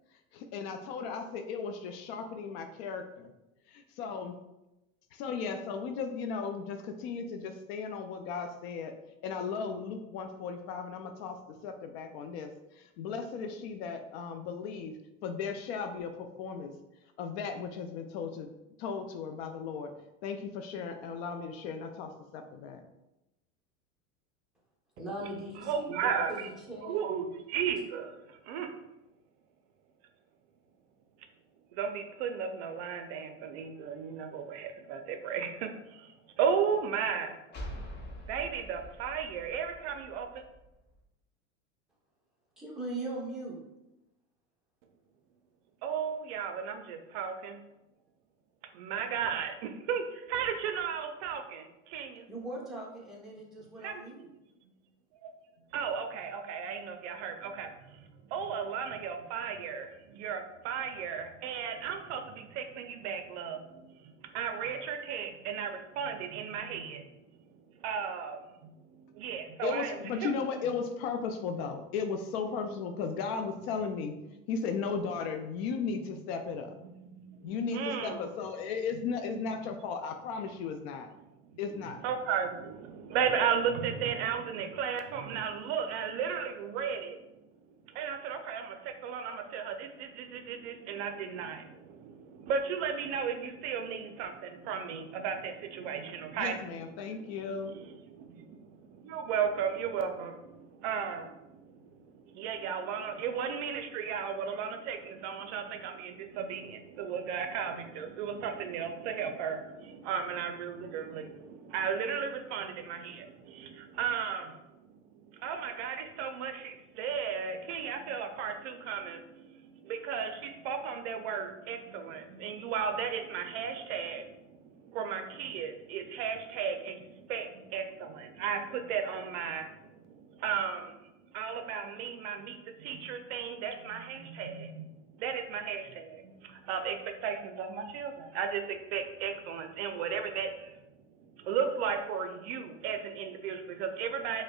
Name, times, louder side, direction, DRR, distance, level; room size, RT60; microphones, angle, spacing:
voice 1, 0.3-3.3 3.7-4.4 5.1-8.9 9.2-16.8 17.2-18.5 18.8-19.9 20.2-22.8 69.6-74.1 74.5-76.7 77.4-81.1 81.6-82.0 96.4-97.7, left 5 dB, 60° left, 7 dB, 0.5 m, -36 dB
voice 2, 25.0-27.0 42.6-43.6 52.3-54.3, right 1 dB, ahead, -4 dB, 1.0 m, -40 dB
voice 3, 25.6-26.5 26.8-28.8 31.7-37.4 38.3-40.4 45.8-47.6 48.7-52.2 53.8-54.0 55.2-55.3 55.7-67.3 67.8-70.3 76.8-78.3 81.4-81.6 82.0-87.2 87.9-96.6 97.0-114.6 114.9-115.0 115.3-140.8 141.2-144.4, right 7 dB, 60° right, 6 dB, 0.5 m, -35 dB
sound 1, 37.5-41.0, equal, 30° left, 0.7 m, -45 dB
4.7 x 2.2 x 2.3 m, 0.94 s
hypercardioid pair, 110°, 37 cm